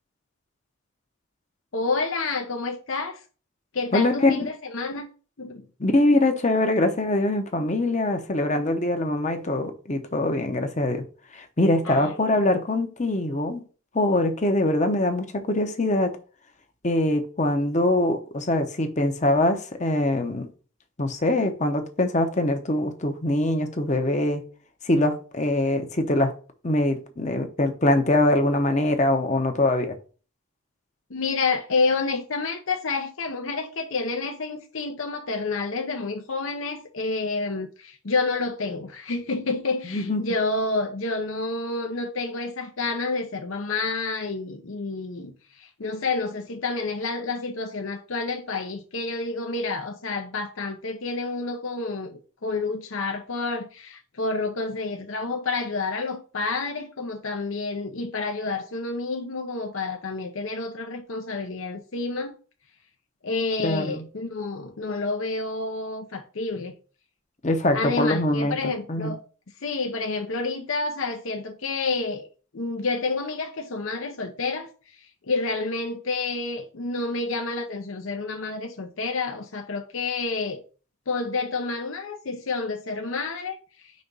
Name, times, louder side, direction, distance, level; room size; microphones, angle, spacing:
voice 1, 1.7-3.2 3.7-5.1 5.4-5.6 11.8-12.1 31.1-62.3 63.2-66.7 67.7-69.2 69.6-72.3 72.5-80.6 81.1-83.9, left 3 dB, 70° left, 0.7 m, -29 dB
voice 2, 3.9-4.4 5.8-11.0 11.3-13.6 13.9-16.2 16.8-20.5 21.0-24.4 24.8-26.3 26.6-29.9 39.9-40.3 63.6-64.0 67.4-69.1, left 1 dB, 35° left, 0.8 m, -23 dB
5.3 x 3.5 x 5.3 m
head